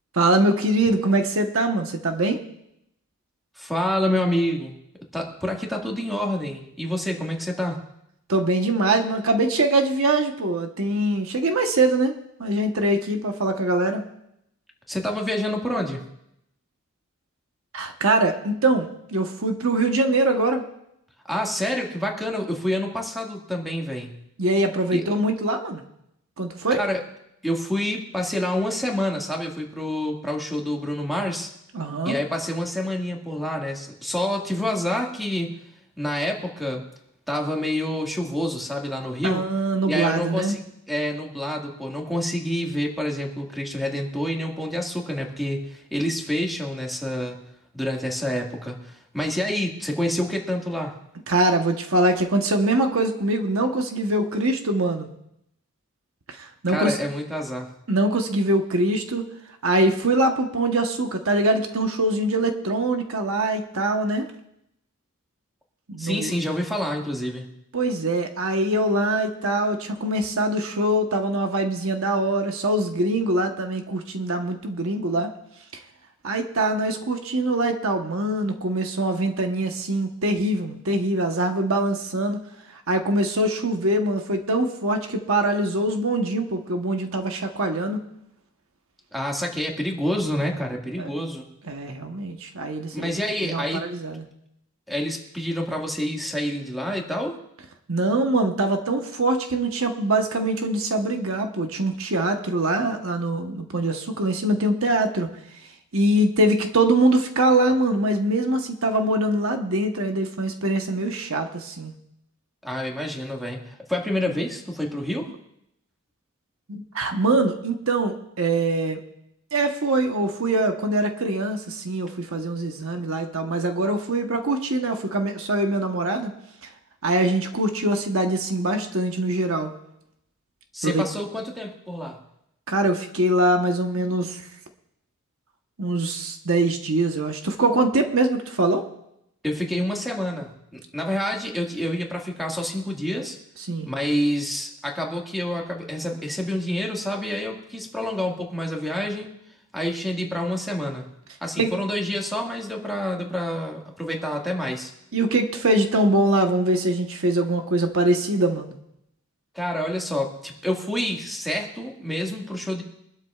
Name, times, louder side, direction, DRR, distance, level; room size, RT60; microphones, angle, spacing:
voice 1, 0.1-2.4 8.3-14.0 17.7-20.6 24.4-25.8 26.4-26.8 31.7-32.2 39.2-40.5 51.3-55.1 56.3-56.9 57.9-59.3 59.6-64.3 65.9-66.3 67.7-75.3 76.2-82.4 82.9-88.0 91.0-91.1 91.7-93.1 93.4-94.2 97.9-105.3 105.9-111.9 116.7-119.0 119.5-126.3 127.0-129.7 130.8-131.0 132.7-134.4 135.8-138.8 143.7-143.9 151.6-151.7 155.1-158.7, right 2 dB, 70° right, 5 dB, 1.1 m, -23 dB
voice 2, 3.6-4.8 5.1-7.8 14.9-16.0 21.3-24.2 24.9-25.1 26.7-27.0 27.4-31.5 32.1-35.6 36.0-36.8 37.3-39.5 39.9-40.6 40.9-47.4 47.7-50.9 56.7-57.7 66.0-67.5 89.1-91.5 92.9-93.9 94.9-97.4 112.6-115.3 130.7-132.2 139.4-143.4 143.9-149.3 149.7-151.1 151.4-154.9 159.5-162.8, left 1 dB, ahead, 0 dB, 1.8 m, -28 dB
23.5 x 12.0 x 2.4 m, 0.78 s
head